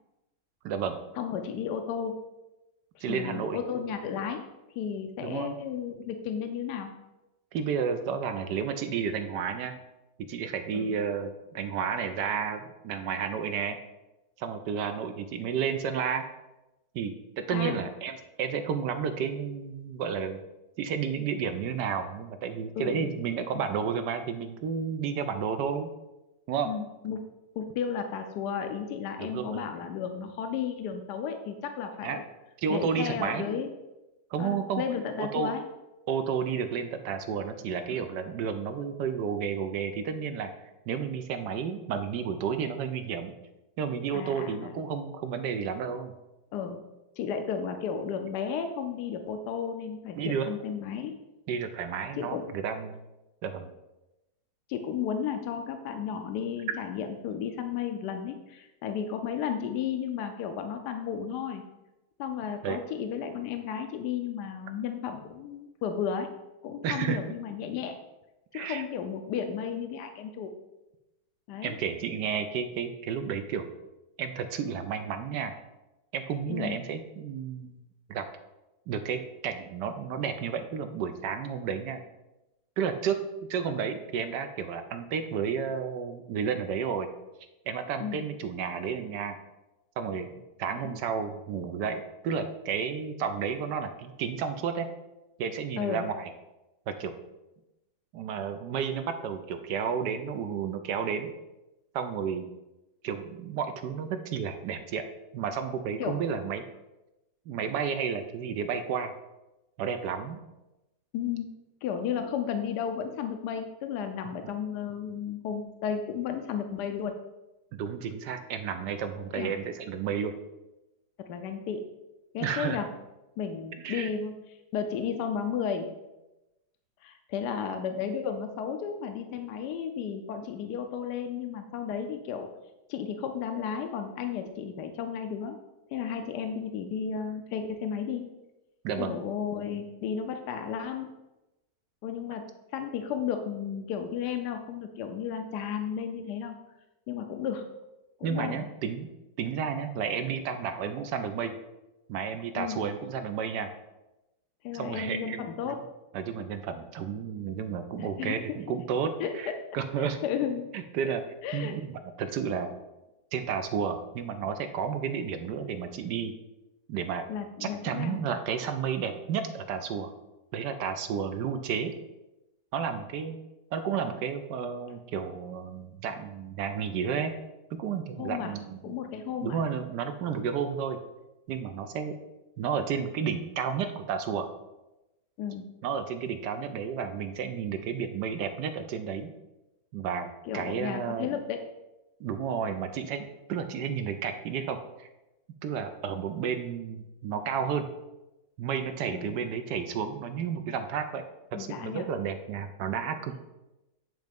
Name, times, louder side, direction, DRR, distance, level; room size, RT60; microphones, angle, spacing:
voice 1, 0.6-1.0 3.0-3.6 5.2-5.6 7.5-9.7 10.3-13.8 14.4-16.2 16.9-17.1 17.5-20.4 20.8-25.9 26.5-26.7 29.2-29.7 32.0-32.2 32.6-33.5 34.3-34.8 35.2-35.5 36.1-40.5 40.9-43.3 43.8-46.1 50.1-50.5 51.5-53.0 53.4-53.7 62.6-62.8 66.8-67.2 68.5-68.8 71.6-73.7 74.2-75.5 76.1-77.8 78.1-78.2 78.9-82.0 82.8-83.2 83.5-87.1 87.7-89.4 90.0-94.9 95.4-96.3 96.9-97.1 98.1-101.3 101.9-102.4 103.0-105.0 105.3-106.7 107.5-109.1 109.8-110.4 117.7-120.3 122.4-122.8 123.8-124.1 138.8-139.2 148.2-149.1 149.4-151.5 152.1-153.7 154.7-155.4 155.7-155.8 156.1-159.1 159.4-160.2 160.7-161.2 161.5-162.7 163.3-166.3 166.9-167.2 167.6-170.1 170.5-171.9 172.7-173.4 173.7-177.3 177.8-179.0 179.4-181.0 181.5-182.1 182.6-184.5 185.8-189.3 189.9-190.3 190.5-191.3 192.2-195.1 195.6-197.9 198.6-201.2 201.5-203.5, right 7 dB, 75° right, 8 dB, 1.2 m, -32 dB
voice 2, 1.2-2.2 2.9-4.4 4.8-6.9 10.7-11.0 17.5-17.8 22.8-23.1 26.6-27.3 27.5-32.2 32.7-33.7 34.4-35.6 44.1-44.8 46.5-46.8 47.2-51.2 52.2-52.4 54.7-61.6 62.2-66.3 66.6-68.0 68.5-70.5 71.5-71.8 76.5-76.8 88.0-88.2 90.8-91.0 95.8-96.0 106.0-106.2 111.1-111.5 111.8-117.1 119.3-119.5 121.2-121.8 122.3-122.9 123.4-124.3 124.7-125.9 127.0-132.5 132.9-135.6 135.9-138.2 139.0-141.1 142.0-142.4 142.7-146.6 147.1-147.6 148.2-148.7 152.5-152.8 154.6-155.8 158.0-158.6 159.2-159.6 160.2-160.6 161.0-161.1 161.4-161.8 167.3-168.2 178.2-178.5 178.8-179.6 185.4-185.6 190.5-191.6 199.1-199.4 201.5-202.1, left 7 dB, 70° left, 6 dB, 1.1 m, -33 dB
9.2 x 3.1 x 5.1 m, 0.98 s
omnidirectional pair, 1.9 m